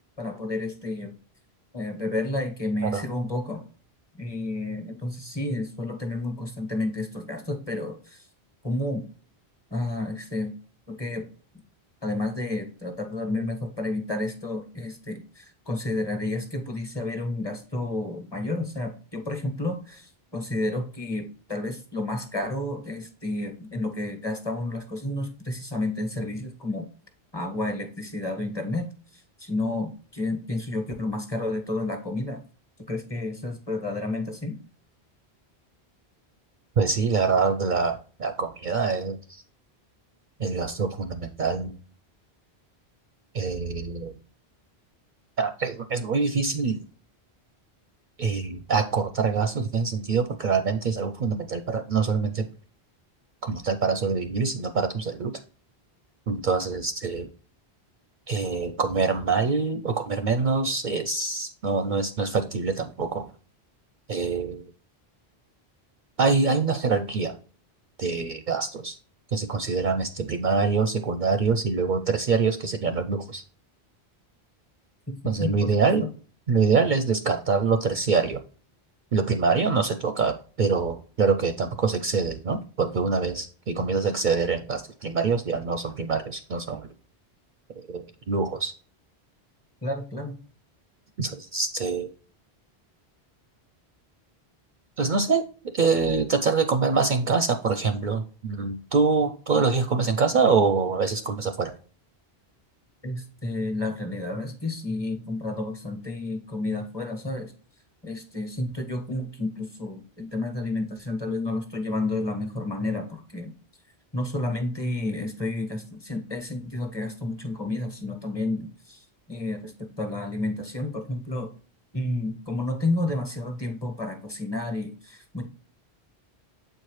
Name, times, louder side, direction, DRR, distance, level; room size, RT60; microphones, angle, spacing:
voice 1, 0.2-1.1 1.7-3.6 4.1-8.3 8.6-9.0 9.7-10.5 10.9-11.2 12.0-26.8 27.3-28.9 29.1-32.4 32.9-34.5 75.1-75.7 76.0-76.1 89.8-90.4 103.0-107.5 108.0-113.5 114.1-121.5 121.9-125.4, left 2 dB, 25° left, 4 dB, 1.4 m, -31 dB
voice 2, 36.8-39.4 40.4-41.7 43.3-44.2 45.4-46.8 48.2-52.4 53.4-55.3 56.3-57.3 58.3-63.3 64.1-64.7 66.2-67.4 68.0-69.0 69.3-73.4 75.2-76.1 76.5-78.4 79.1-86.9 87.8-88.7 91.2-92.1 95.0-95.5 95.7-101.7, right 4 dB, 55° right, 7 dB, 0.6 m, -25 dB
7.7 x 4.5 x 3.2 m, 0.40 s
omnidirectional pair, 1.1 m